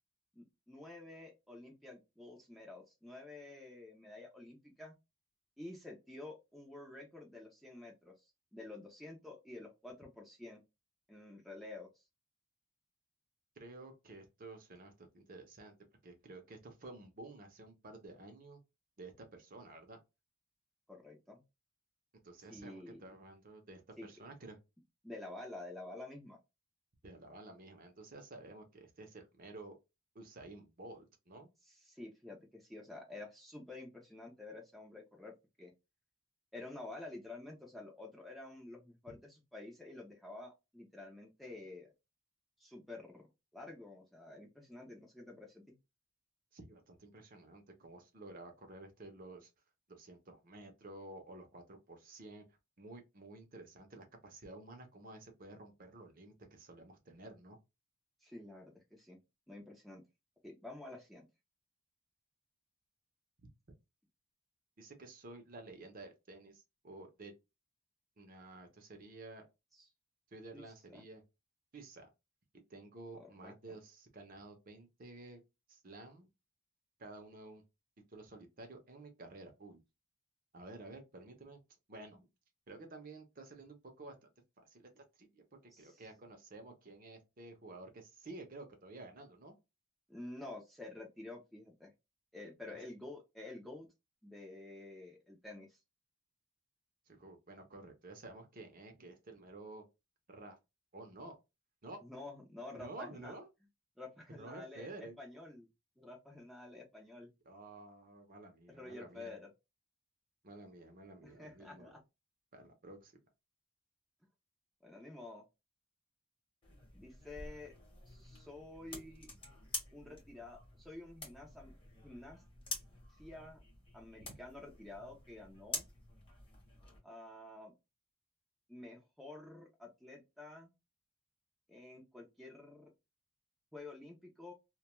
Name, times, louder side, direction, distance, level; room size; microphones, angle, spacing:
voice 1, 0.3-4.9 5.6-10.6 11.1-12.0 20.9-21.4 22.5-23.0 24.0-24.1 25.0-26.4 31.9-35.7 36.5-41.9 42.6-43.2 43.5-45.8 58.2-59.2 59.5-60.0 60.4-61.3 69.7-69.9 70.5-70.6 70.9-71.0 73.2-73.5 85.7-86.0 90.1-91.9 92.3-93.9 94.2-95.8 102.0-103.3 104.0-105.7 106.0-107.3 108.7-109.5 111.2-112.0 114.8-115.4 116.9-117.7 118.1-119.3 119.9-121.7 122.0-122.4 123.2-123.6 123.9-125.8 127.0-127.7 128.7-130.7 131.7-132.9 133.7-134.5, left 2 dB, ahead, 0.5 m, -50 dB
voice 2, 13.6-15.7 16.0-18.6 19.0-20.0 22.2-24.6 27.0-29.8 30.1-31.5 46.5-49.5 49.9-52.4 52.8-57.6 63.4-63.5 64.8-67.3 68.2-69.5 70.3-71.2 71.7-72.1 72.7-75.4 75.7-76.3 77.0-77.6 78.1-79.8 80.5-81.6 81.9-82.3 82.7-84.3 84.6-89.5 92.7-92.8 97.1-99.8 100.3-100.6 100.9-101.4 101.8-102.0 102.7-103.5 104.3-105.1 107.5-109.4 110.4-112.0 112.5-113.1, right 2 dB, 40° right, 0.6 m, -52 dB
sound 1, 116.6-127.0, left 2 dB, 25° left, 0.9 m, -48 dB
2.2 x 2.2 x 2.9 m
head